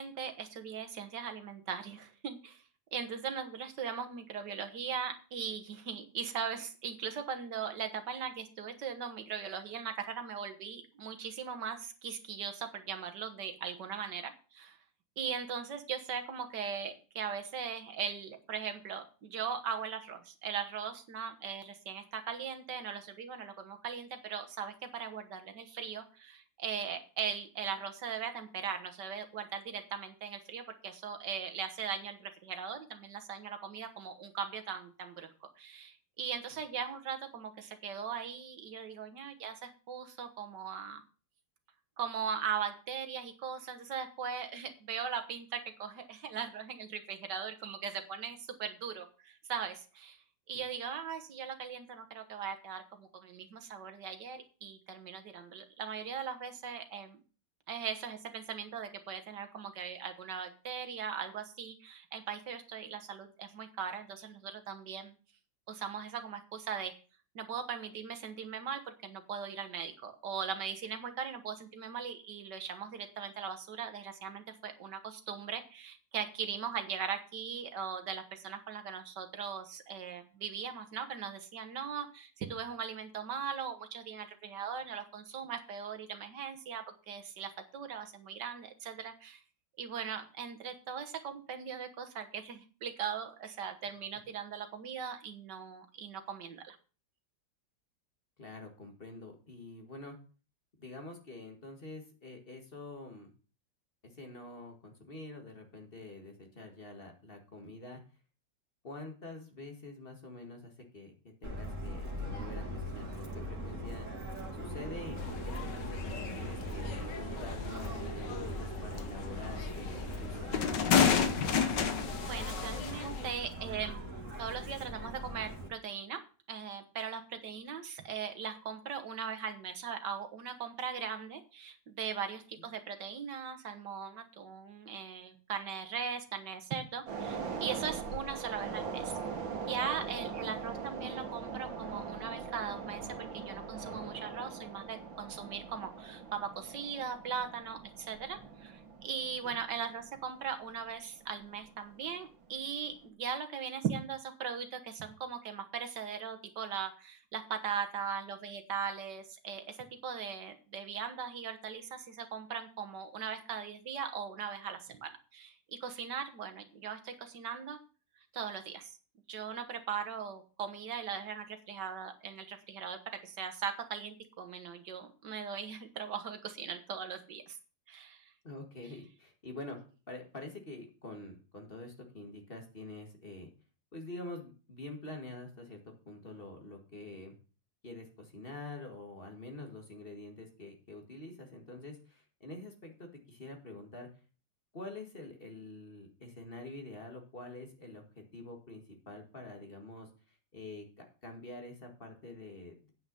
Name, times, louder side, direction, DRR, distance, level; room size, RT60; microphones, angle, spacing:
voice 1, 0.0-2.6 2.9-14.8 15.2-35.3 35.6-41.0 42.0-50.2 50.5-57.2 57.7-65.1 65.7-66.9 67.4-89.4 89.8-96.8 121.6-121.8 122.2-124.1 124.4-126.2 126.5-139.1 139.7-165.6 165.8-167.8 168.3-168.9 169.3-177.6 177.9-178.2, right 7 dB, 65° right, 6 dB, 1.9 m, -39 dB
voice 2, 98.4-100.2 100.8-103.3 104.0-108.0 108.8-114.1 114.5-121.2 132.6-132.7 149.4-149.6 178.4-179.8 180.1-183.5 183.9-187.4 187.8-194.1 194.7-198.0 198.3-202.9, left 2 dB, 30° left, 4 dB, 1.9 m, -47 dB
Subway metro underground, 111.4-125.7, right 1 dB, 40° right, 2.6 m, -40 dB
sound 1, 115.2-123.3, left 7 dB, 70° left, 1.7 m, -33 dB
sound 2, 137.1-151.6 152.0-152.1, right 6 dB, 85° right, 2.1 m, -41 dB
9.1 x 5.8 x 6.9 m, 0.36 s
omnidirectional pair, 2.0 m